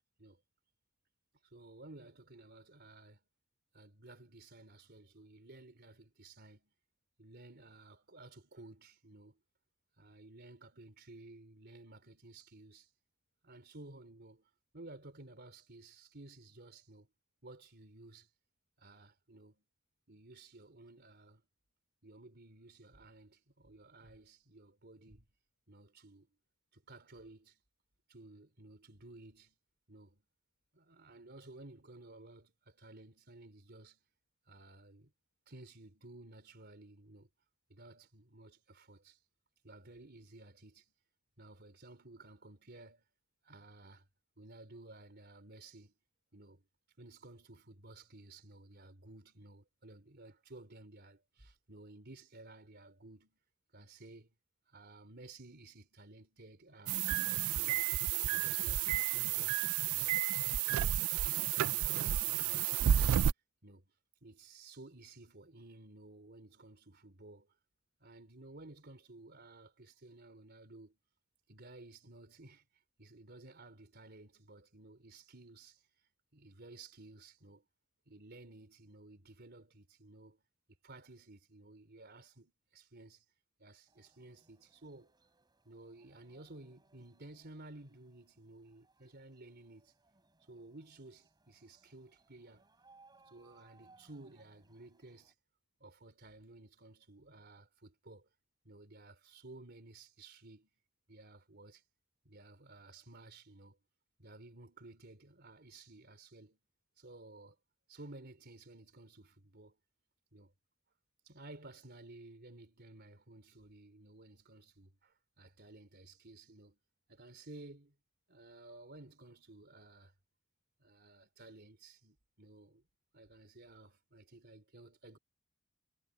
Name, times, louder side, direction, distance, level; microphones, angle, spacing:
voice 1, 1.4-3.2 3.7-6.7 7.2-9.4 10.0-12.9 13.4-17.1 17.4-18.3 18.8-19.6 20.1-21.4 22.0-25.3 25.7-26.4 26.7-27.6 28.1-29.6 29.9-30.2 30.7-34.1 34.5-35.1 35.5-37.3 37.7-39.2 39.6-40.9 41.4-43.0 43.4-44.1 44.4-45.9 46.3-46.7 47.0-53.4 53.7-54.3 54.7-61.4 61.7-63.2 63.6-64.0 64.2-67.6 68.0-71.0 71.5-77.7 78.1-80.4 80.8-83.3 83.6-85.1 85.7-89.9 90.4-92.7 93.3-95.4 95.8-98.3 98.7-100.7 101.1-101.8 102.3-103.8 104.2-106.6 107.0-107.6 107.9-109.8 110.3-110.5 111.2-116.8 117.1-117.9 118.3-120.1 120.8-122.8 123.1-125.2, right 2 dB, 50° right, 3.6 m, -55 dB
sound 1, 56.9-63.3, right 11 dB, 85° right, 0.4 m, -31 dB
sound 2, 83.9-95.3, right 3 dB, 20° right, 7.2 m, -68 dB
head